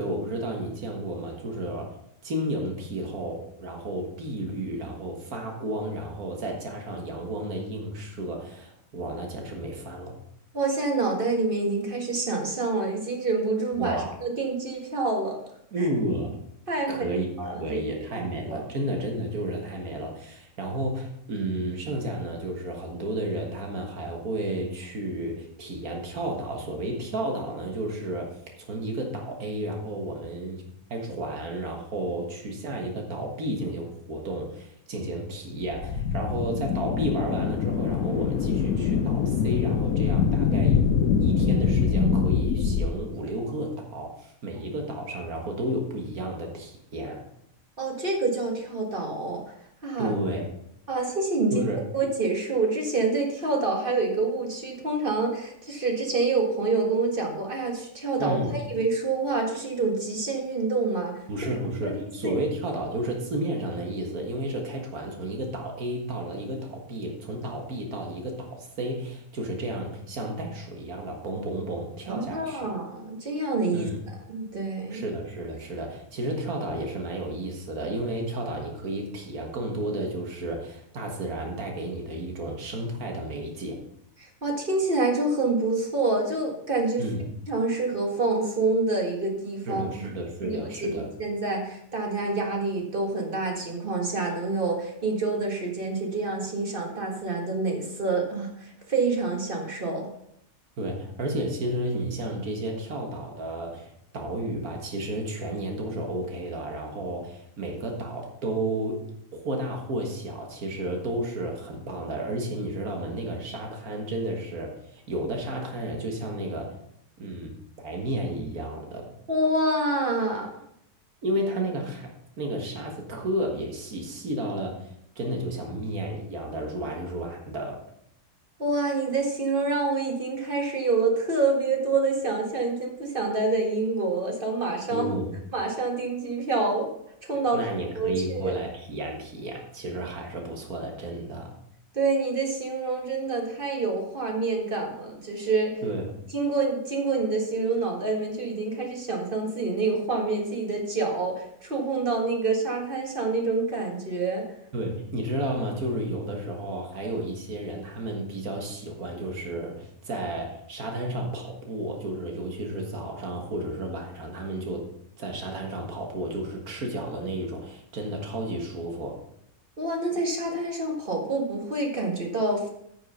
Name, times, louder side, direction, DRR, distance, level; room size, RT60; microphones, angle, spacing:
voice 1, 0.0-2.0 2.2-10.1 13.8-14.1 15.7-16.4 16.9-28.3 28.6-30.6 30.9-40.8 41.2-47.2 50.0-50.5 51.5-51.9 58.2-58.6 61.3-72.7 73.7-74.0 74.9-83.8 87.0-87.3 89.7-91.1 100.8-116.8 117.2-119.1 121.2-122.1 122.4-127.8 134.9-135.4 137.5-141.5 145.8-146.1 154.7-164.9 165.2-169.2, right 1 dB, 80° right, 2 dB, 2.1 m, -32 dB
voice 2, 10.5-15.4 16.7-17.1 17.4-18.6 47.8-49.4 49.8-50.2 50.9-51.7 51.9-61.2 61.8-62.0 62.2-62.4 72.1-73.9 74.3-75.0 84.2-87.0 87.5-89.9 90.4-90.9 91.2-100.1 119.3-120.6 128.6-135.1 135.5-136.9 137.2-137.6 138.0-138.6 141.9-145.8 146.3-154.5 169.8-172.7, right 3 dB, 35° right, 1 dB, 1.9 m, -27 dB
sound 1, 35.6-42.9, left 7 dB, 80° left, 1.1 m, -24 dB
9.3 x 6.5 x 5.5 m, 0.73 s
omnidirectional pair, 1.5 m